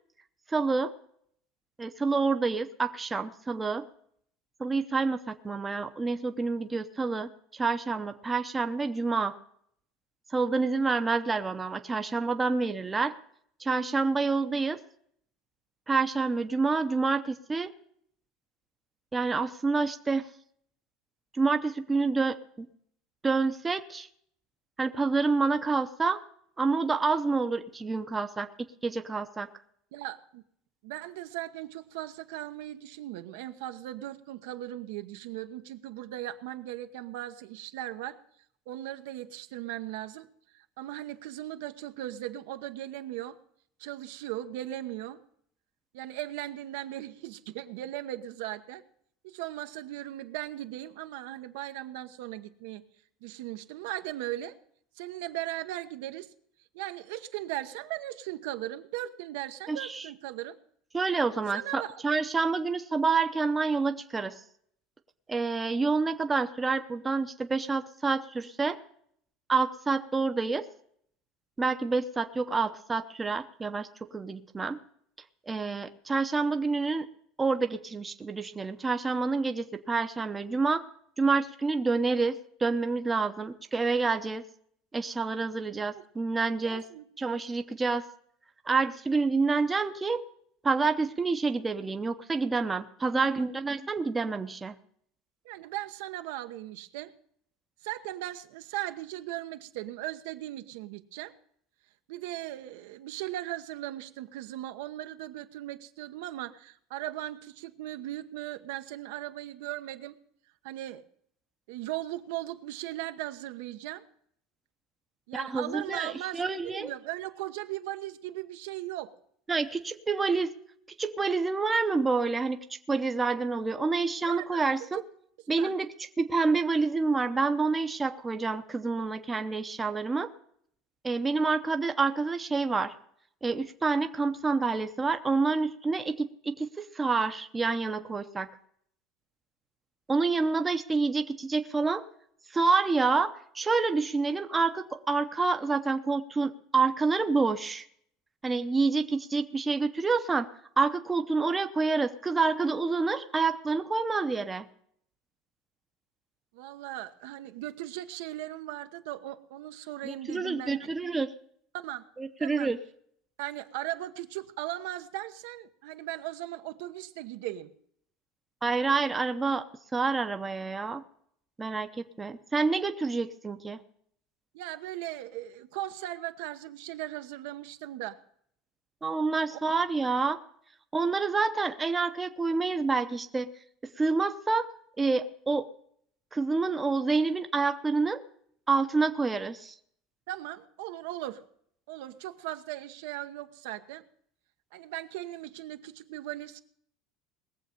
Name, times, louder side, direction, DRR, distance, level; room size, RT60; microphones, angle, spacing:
voice 1, 0.5-0.9 1.8-3.9 4.6-9.3 10.3-13.1 13.6-14.8 15.9-17.7 19.1-20.3 21.3-22.7 23.2-24.1 24.8-26.2 26.6-28.5 28.8-29.5 59.7-60.1 60.9-64.4 65.3-68.8 69.5-70.7 71.6-73.9 74.1-74.8 75.5-77.1 77.4-80.8 81.2-84.4 84.9-86.8 87.2-88.0 88.7-90.2 90.6-94.7 115.3-116.9 119.5-120.5 121.0-125.0 125.5-125.9 126.2-130.3 131.0-132.9 133.4-138.5 140.1-142.0 142.5-147.8 148.4-150.5 150.8-154.7 160.0-161.3 162.2-162.8 168.6-169.6 169.9-171.0 171.6-173.8 179.0-180.4 180.9-183.5 184.0-184.7 185.0-185.7 186.3-188.2 188.7-189.7, right 4 dB, 10° right, 7 dB, 0.7 m, -28 dB
voice 2, 29.9-30.4 30.8-38.2 38.7-40.3 40.5-43.4 43.8-45.2 45.9-48.8 49.2-52.8 53.2-54.5 55.0-56.3 56.7-60.6 61.5-62.0 85.9-86.0 86.6-87.0 93.2-93.3 95.4-97.1 97.8-101.3 102.1-110.2 110.6-111.0 111.7-114.0 115.3-119.1 124.3-124.6 125.5-125.7 156.5-160.8 161.7-162.0 162.4-162.7 163.4-167.7 174.5-178.2 179.5-179.6 190.3-191.4 191.9-194.0 194.7-196.6, right 14 dB, 80° right, 9 dB, 1.0 m, -38 dB
20.5 x 7.6 x 5.3 m, 0.65 s
cardioid pair, 170°, 0 cm